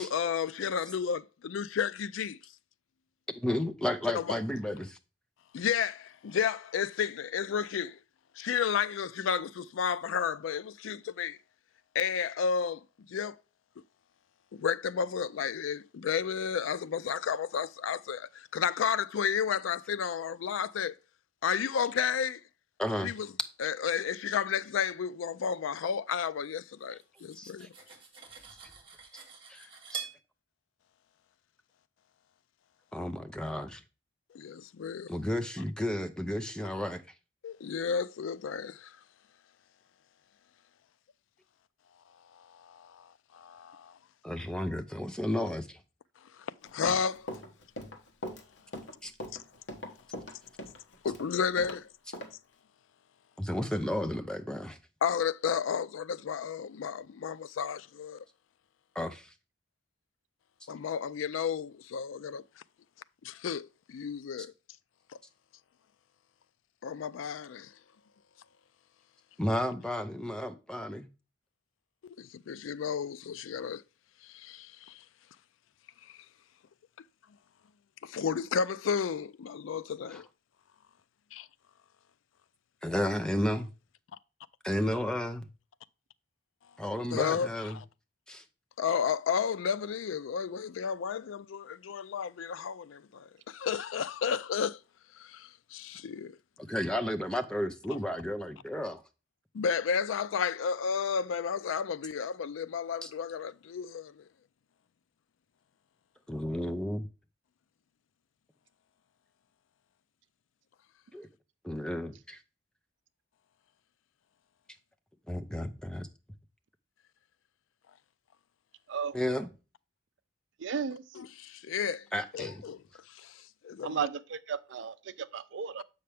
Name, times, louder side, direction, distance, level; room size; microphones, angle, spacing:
voice 1, 0.0-2.4 4.1-4.3 5.5-8.0 8.4-11.4 11.9-13.4 14.5-20.9 21.4-22.4 23.0-23.3 23.6-27.7 34.3-35.1 37.4-39.0 42.4-44.0 46.7-47.3 51.0-51.9 55.0-58.2 60.7-62.4 63.2-64.5 66.8-67.7 72.0-73.8 74.2-75.0 76.1-76.2 78.0-80.3 81.3-81.5 87.1-87.8 88.8-94.8 95.2-96.4 99.5-104.2 121.1-122.1 122.3-122.8 123.1-124.1, left 7 dB, 90° left, 0.4 m, -32 dB
voice 2, 3.3-5.0 22.8-23.1 27.4-27.7 29.5-29.6 32.9-33.8 35.1-37.0 44.2-45.8 49.0-49.1 53.4-54.8 58.9-59.3 69.4-71.1 80.1-80.2 82.8-83.7 84.6-85.5 86.8-87.8 88.3-88.4 96.6-99.0 103.0-103.1 106.3-107.1 111.1-111.3 111.6-112.4 115.3-116.1 119.1-119.5 122.1-122.6, left 1 dB, 5° left, 0.6 m, -32 dB
Cutlery silverware, 27.0-30.2, right 6 dB, 30° right, 1.9 m, -44 dB
Run, 46.7-51.8 52.1-52.3, left 1 dB, 65° left, 1.3 m, -41 dB
voice 3, 118.9-119.4 120.6-121.0 123.8-125.8, right 6 dB, 70° right, 0.5 m, -34 dB
7.5 x 5.7 x 3.3 m
head